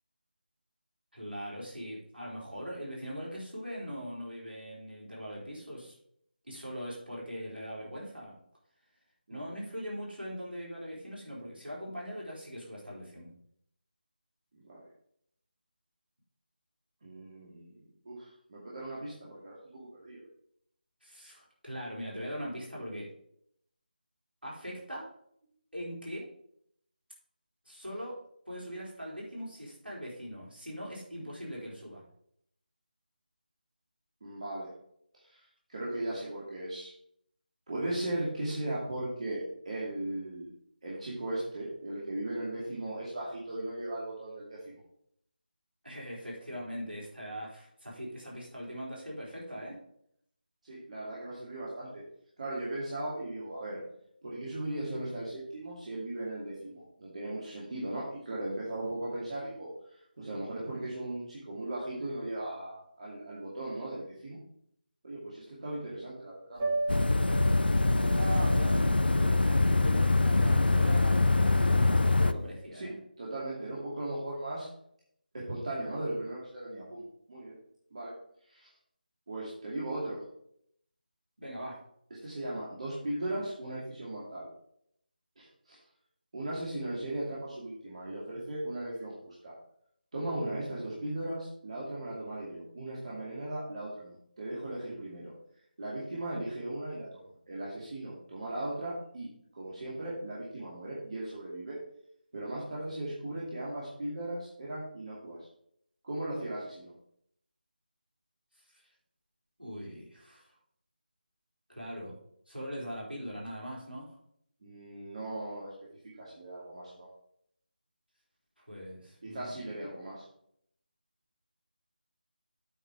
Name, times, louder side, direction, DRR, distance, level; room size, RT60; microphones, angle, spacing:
voice 1, 1.1-5.9 6.4-8.4 9.3-13.3 21.0-23.1 24.4-25.1 25.7-26.3 27.7-28.2 28.5-32.0 45.8-49.8 68.0-73.0 81.4-81.8 108.7-108.8 109.6-110.5 111.7-112.2 112.5-114.2 118.6-119.7, equal, 90° right, -4 dB, 4.1 m, -41 dB
voice 2, 17.0-20.2 34.2-34.7 35.2-35.4 35.7-36.9 37.7-40.5 40.8-44.8 50.6-52.0 52.4-53.8 54.2-64.4 65.0-66.6 72.7-72.9 73.2-74.7 75.5-77.5 77.9-78.1 78.5-78.7 79.3-80.2 82.2-84.5 85.4-85.8 86.3-89.5 90.1-95.3 95.8-101.8 102.3-105.4 106.0-106.9 114.6-115.7 116.2-117.1 119.2-120.2, right 1 dB, 40° right, -7 dB, 2.5 m, -37 dB
Piano, 66.5-72.5, right 2 dB, 20° right, 2.7 m, -38 dB
sound 1, 66.9-72.3, left 2 dB, 70° left, 0.5 m, -24 dB
8.4 x 5.6 x 4.8 m, 0.69 s
figure-of-eight pair, 160°, 5 cm